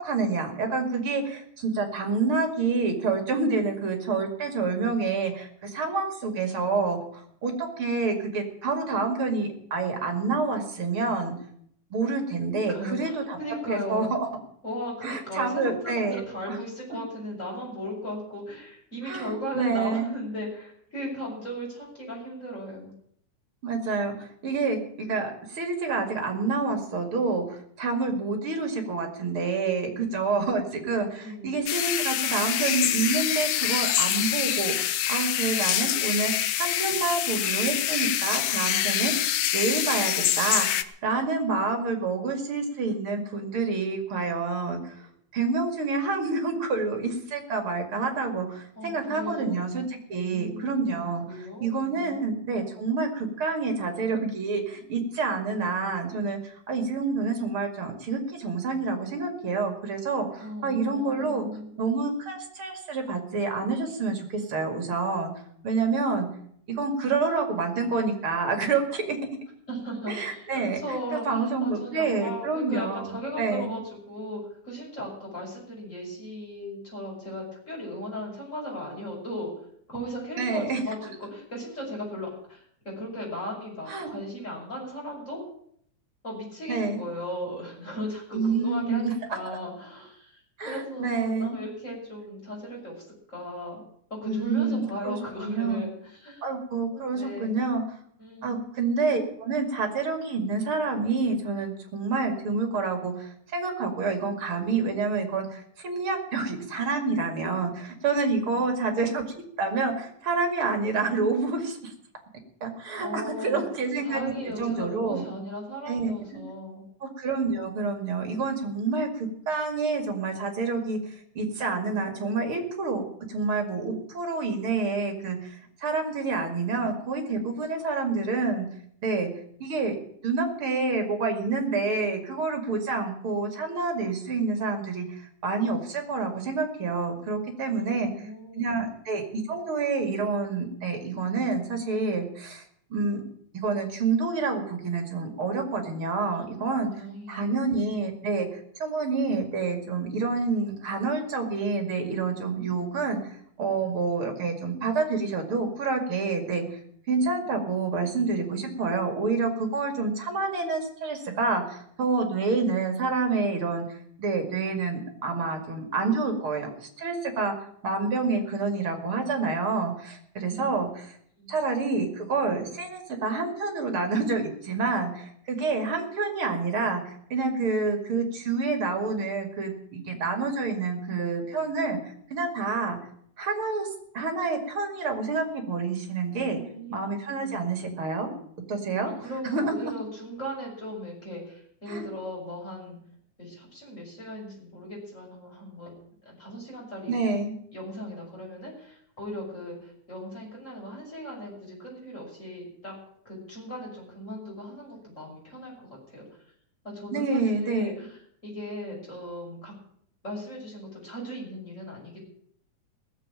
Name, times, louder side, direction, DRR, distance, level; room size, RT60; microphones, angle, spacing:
voice 1, 0.0-11.3 11.9-13.4 13.7-14.3 15.0-16.2 16.5-16.6 19.1-20.2 23.6-39.1 39.5-45.0 45.3-49.8 50.1-51.2 51.6-61.5 61.8-65.3 65.6-66.3 66.7-69.2 70.1-73.8 80.4-80.8 83.9-84.1 86.7-87.0 88.3-89.1 90.6-91.6 94.2-95.2 95.4-95.9 96.4-97.8 98.4-109.2 109.6-111.9 112.6-114.3 114.6-115.2 115.9-116.4 117.0-121.0 121.3-128.7 129.0-129.3 129.6-130.0 130.2-138.1 138.5-142.6 142.9-143.2 143.6-146.9 147.3-156.6 157.1-163.8 164.2-166.7 167.0-167.5 167.8-171.1 171.5-183.0 183.4-183.9 184.1-186.6 186.9-188.3 188.7-189.1 189.5-189.7 191.9-192.1 197.1-197.5 207.1-207.9, right 4 dB, 45° right, 5 dB, 3.0 m, -28 dB
voice 2, 12.5-14.1 14.6-22.9 31.1-31.6 48.7-49.6 50.2-52.4 60.4-61.7 69.7-85.4 86.2-93.8 94.1-96.4 96.9-97.6 98.2-98.7 108.4-108.6 113.0-113.6 114.0-116.8 137.7-138.9 147.0-147.8 170.4-170.8 171.4-171.6 186.5-187.7 189.0-193.0 193.4-195.9 196.2-197.2 197.7-202.9 203.2-206.2 206.8-209.7 210.2-212.2, equal, 20° left, -3 dB, 6.7 m, -37 dB
sound 1, 31.7-40.8, left 12 dB, 75° left, 1.5 m, -26 dB
18.0 x 7.7 x 8.8 m, 0.66 s
omnidirectional pair, 3.4 m